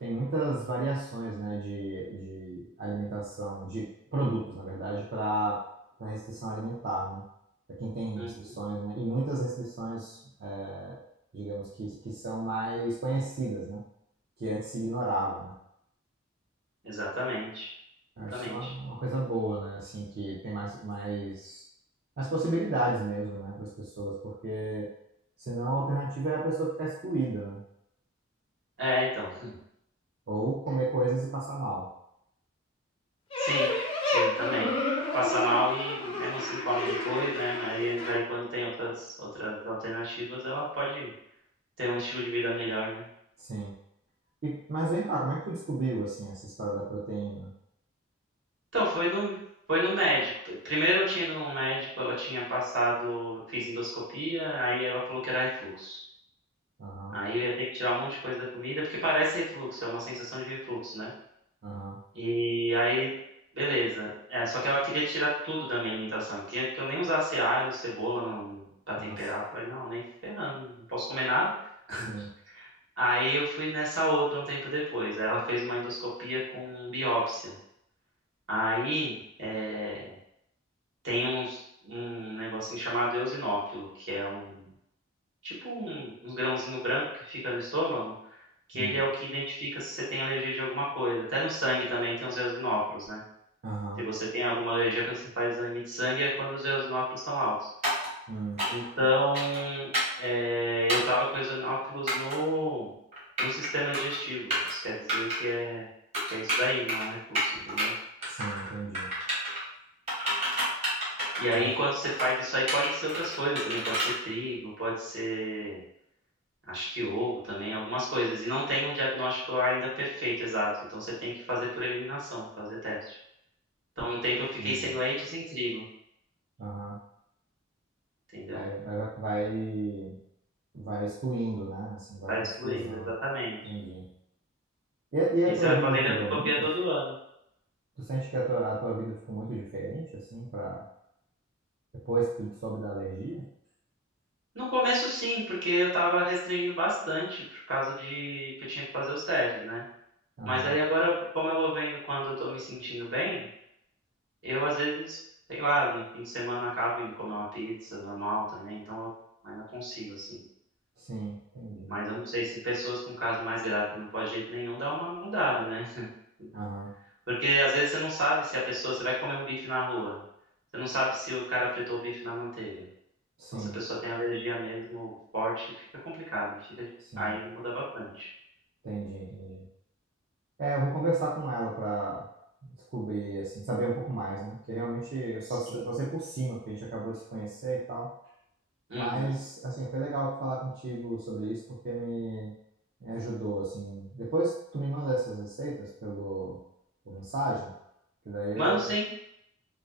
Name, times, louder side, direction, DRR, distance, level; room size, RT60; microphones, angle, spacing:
voice 1, 0.0-5.6 6.0-7.2 7.7-11.1 11.3-13.8 14.4-15.5 18.2-21.6 22.2-24.9 25.4-27.6 30.3-31.9 43.4-43.7 44.4-47.5 56.8-57.2 61.6-62.0 69.1-69.2 71.9-72.3 88.7-89.0 93.6-94.0 98.3-98.6 108.2-109.1 111.5-111.7 124.6-124.9 126.6-127.0 128.5-130.2 130.7-132.3 132.6-133.1 133.6-134.1 135.1-136.5 138.0-140.8 142.1-143.4 150.4-150.7 161.0-162.0 166.5-166.9 173.4-173.8 177.0-177.3 178.8-179.6 180.6-182.2 182.9-188.1 188.9-192.5 193.0-196.6 197.1-197.7 198.3-198.8, right 2 dB, 50° right, -5 dB, 0.4 m, -33 dB
voice 2, 8.2-8.5 16.8-17.7 18.2-18.7 28.8-29.5 33.4-33.7 34.1-34.7 35.1-41.1 41.8-43.0 48.7-49.4 49.7-56.0 57.1-61.1 62.1-63.1 63.5-71.5 71.9-72.1 72.5-72.7 73.0-77.5 78.5-80.0 81.0-84.7 85.4-88.1 88.7-93.2 94.0-97.7 98.7-99.9 100.2-102.9 103.4-105.8 106.3-107.9 111.4-115.8 116.7-123.2 124.0-125.8 128.3-128.6 132.3-133.7 135.4-136.2 136.4-137.1 144.5-149.8 150.5-153.4 154.4-155.2 155.5-159.1 159.4-160.4 161.9-166.1 166.4-166.5 167.3-170.2 170.7-172.8 173.5-175.8 176.3-176.9 177.2-178.3 185.7-185.8 188.9-189.3 198.6-199.0, equal, 70° right, -7 dB, 1.1 m, -30 dB
sound 1, 33.3-38.2, left 2 dB, 30° left, 0.4 m, -30 dB
sound 2, 97.8-98.1 98.6-98.9 99.3-99.6 99.9-100.2 100.9-101.2 102.1-102.4 103.1-103.7 103.9-104.2 104.5-104.7 105.1-105.4 106.1-107.1 107.4-107.9 108.2-108.7 108.9-109.6 110.1-111.6 112.0-112.3 112.7-114.1, equal, 35° right, 0.9 m, -30 dB
2.3 x 2.3 x 2.4 m, 0.76 s
head